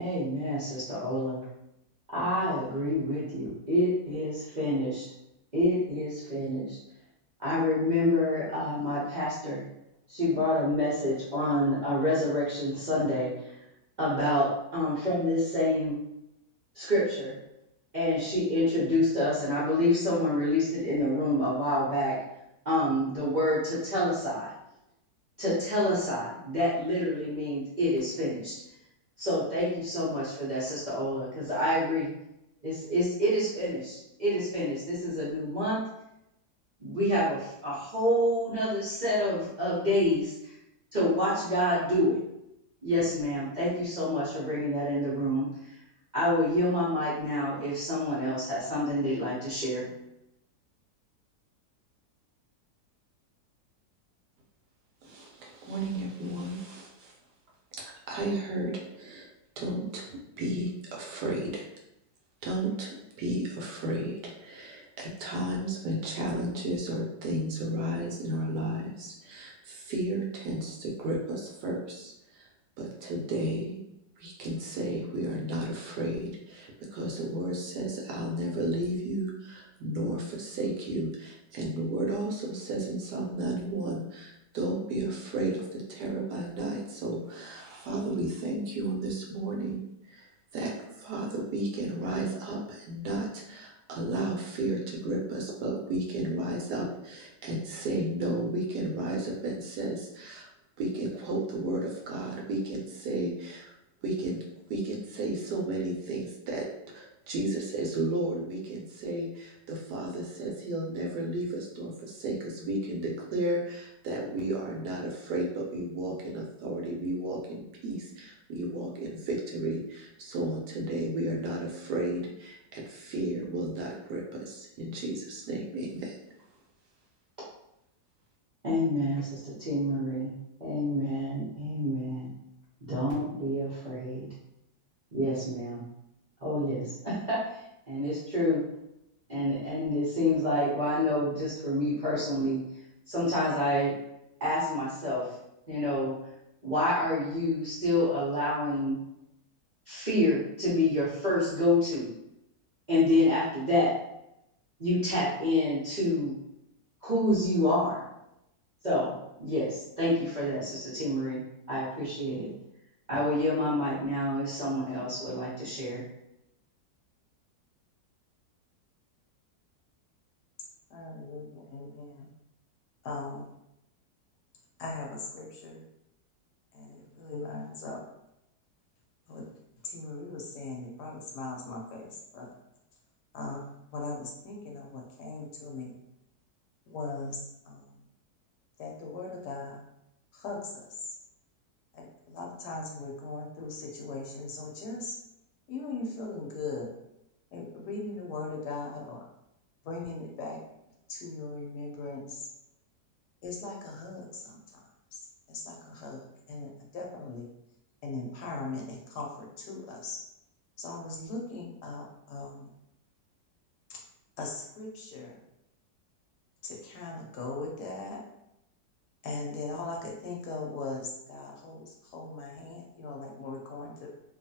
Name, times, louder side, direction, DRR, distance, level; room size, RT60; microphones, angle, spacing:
voice 1, 0.0-1.4 2.1-5.0 5.5-6.8 7.4-9.6 10.1-13.6 14.0-16.0 16.7-17.4 17.9-22.2 22.6-24.5 25.4-28.5 29.2-32.1 32.6-35.8 36.8-40.6 40.9-42.2 42.8-45.8 46.1-49.9 128.6-130.3 130.6-132.3 132.8-134.3 135.1-135.8 136.4-138.6 139.3-142.6 143.1-143.9 144.4-145.4 145.7-146.1 146.6-149.0 149.9-152.1 152.9-153.9 154.8-156.3 157.0-158.0 158.8-162.5 163.1-166.1, left 1 dB, 40° right, -9 dB, 0.6 m, -28 dB
voice 2, 55.0-57.1 57.8-59.3 59.6-60.1 60.4-61.7 62.4-72.5 72.8-73.8 74.2-100.5 100.8-103.7 104.0-104.4 104.7-106.6 106.9-126.2, right 1 dB, 75° right, -2 dB, 1.2 m, -33 dB
voice 3, 170.9-172.3 173.0-173.5 174.8-175.8 176.7-178.0 179.3-179.5 179.8-182.5 183.3-185.9 186.9-187.9 188.8-189.8 190.3-191.2 191.9-195.2 195.7-196.9 197.5-199.2 199.8-200.6 201.1-202.5 203.4-204.8 205.1-207.5 208.0-210.2 210.8-212.7 213.9-214.0 214.4-215.4 216.6-218.2 219.2-224.1, left 3 dB, 75° left, -1 dB, 1.1 m, -39 dB
2.8 x 2.4 x 2.7 m, 0.84 s
omnidirectional pair, 1.9 m